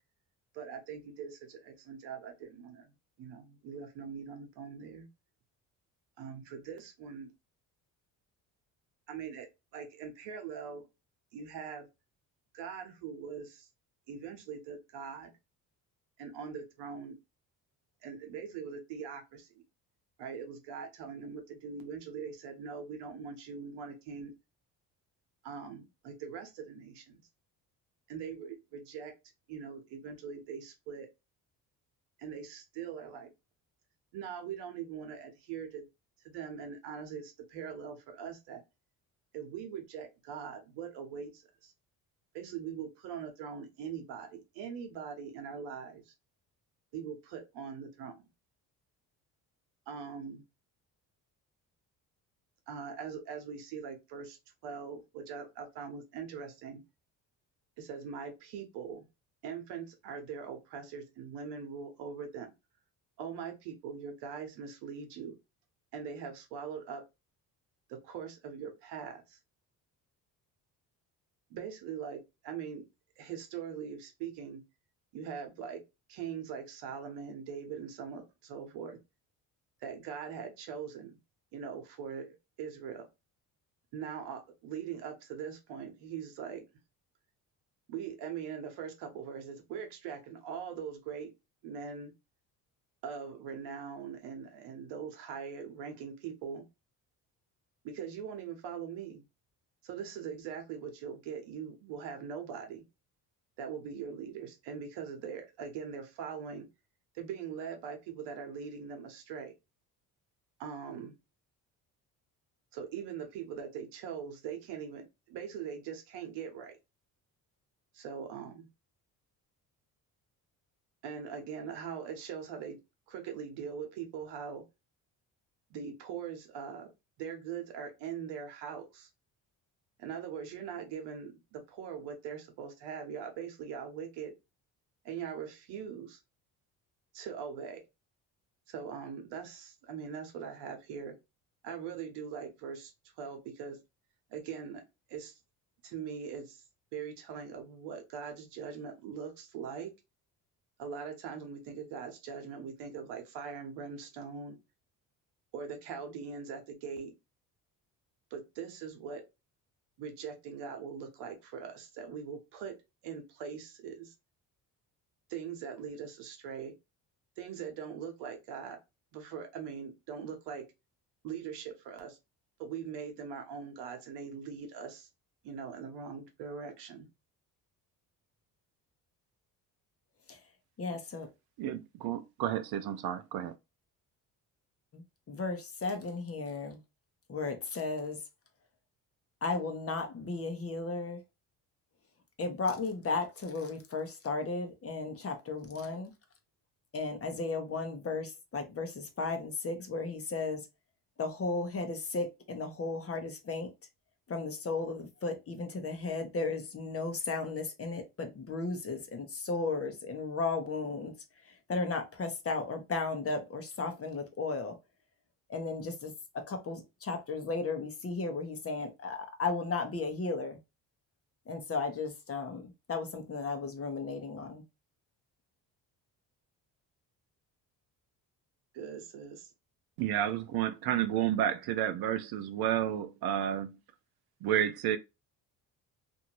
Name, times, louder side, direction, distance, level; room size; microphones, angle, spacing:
voice 1, 0.5-2.9 3.2-5.1 6.2-7.3 9.1-9.5 9.7-10.9 11.3-11.9 12.5-13.7 14.1-15.3 16.2-17.2 18.0-19.6 20.2-24.3 25.4-27.2 28.1-29.1 29.5-31.1 32.2-33.3 34.1-35.9 36.2-38.6 39.3-41.7 42.3-46.1 46.9-48.1 49.9-50.4 52.7-54.4 54.6-56.8 57.8-59.1 59.4-62.5 63.2-65.3 65.9-67.0 67.9-69.4 71.5-72.8 73.2-74.6 75.1-75.8 76.1-79.0 79.8-81.2 81.5-83.1 83.9-86.6 87.9-91.3 91.6-92.1 93.0-96.6 97.8-99.2 99.8-102.8 103.6-106.7 107.1-109.5 110.6-111.1 112.7-116.7 117.9-118.7 121.0-122.8 123.1-124.6 125.7-126.9 127.2-129.1 130.0-134.3 135.0-136.2 137.1-137.8 138.7-141.1 141.6-142.9 143.2-143.8 144.3-144.8 145.1-145.4 145.8-146.6 146.9-149.9 150.8-154.6 155.5-157.1 158.3-159.2 160.0-162.7 163.0-164.1 165.3-166.7 167.4-168.8 169.1-170.6 171.2-172.2 172.6-175.1 175.4-177.1 228.7-229.5, right 7 dB, 85° right, 1.0 m, -41 dB
voice 2, 180.8-181.3 184.9-186.8 187.3-188.2 189.4-191.2 192.4-196.1 196.9-200.7 201.2-203.7 204.3-211.1 211.4-214.8 215.5-220.6 221.5-224.6, left 3 dB, 35° left, 0.9 m, -35 dB
voice 3, 181.6-183.5 230.0-233.8 234.4-235.0, right 11 dB, 65° right, 0.5 m, -31 dB
2.6 x 2.6 x 2.9 m
supercardioid pair, 80°, 41 cm